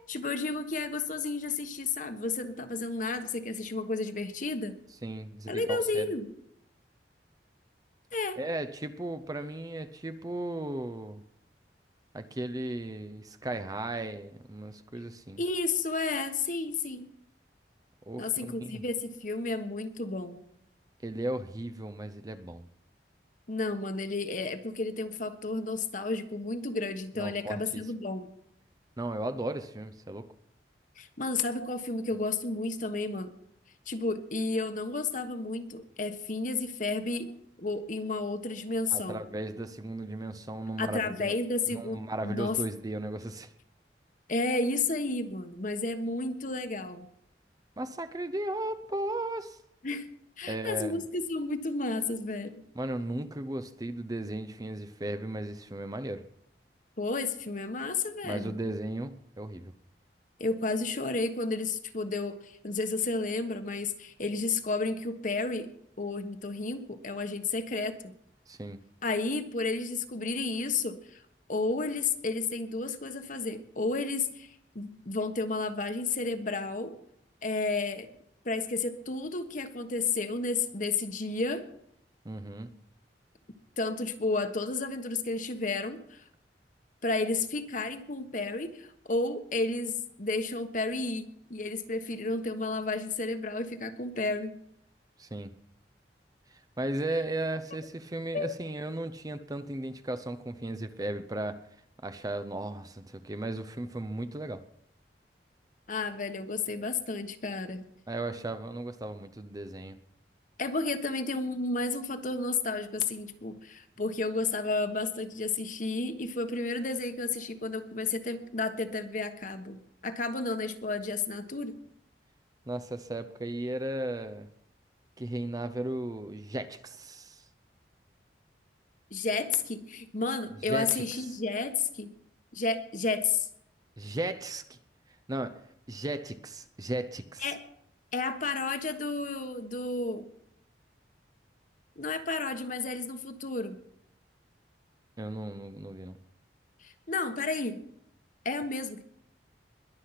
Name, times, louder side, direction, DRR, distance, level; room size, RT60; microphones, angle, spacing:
voice 1, 0.0-4.7 5.5-6.3 8.1-8.4 15.4-17.1 18.2-20.4 23.5-28.3 31.0-33.3 33.9-37.3 37.6-39.2 40.8-42.6 44.3-47.1 49.8-50.0 50.4-52.6 57.0-58.5 60.4-65.7 66.0-68.1 69.0-71.2 71.5-76.9 77.4-78.1 78.4-81.6 83.8-86.2 87.0-91.2 91.5-94.5 98.3-98.5 105.9-107.8 110.6-121.7 129.1-132.1 132.5-133.5 137.4-137.6 138.1-140.2 142.0-143.8 146.8-147.8 148.4-149.0, left 3 dB, 45° left, 8 dB, 1.3 m, -32 dB
voice 2, 5.0-6.1 8.4-11.2 12.1-15.4 18.1-18.8 21.0-22.7 27.2-27.8 29.0-30.3 38.9-41.3 41.7-43.5 47.8-49.6 50.5-51.0 52.7-56.2 58.2-59.7 68.5-68.8 82.2-82.7 95.2-95.5 96.5-101.7 102.0-104.6 108.1-110.0 122.7-124.5 125.2-127.5 130.7-131.0 134.0-134.8 135.3-137.5 145.2-146.2, right 1 dB, 20° right, 11 dB, 0.6 m, -36 dB
21.5 x 8.4 x 5.8 m, 0.74 s
head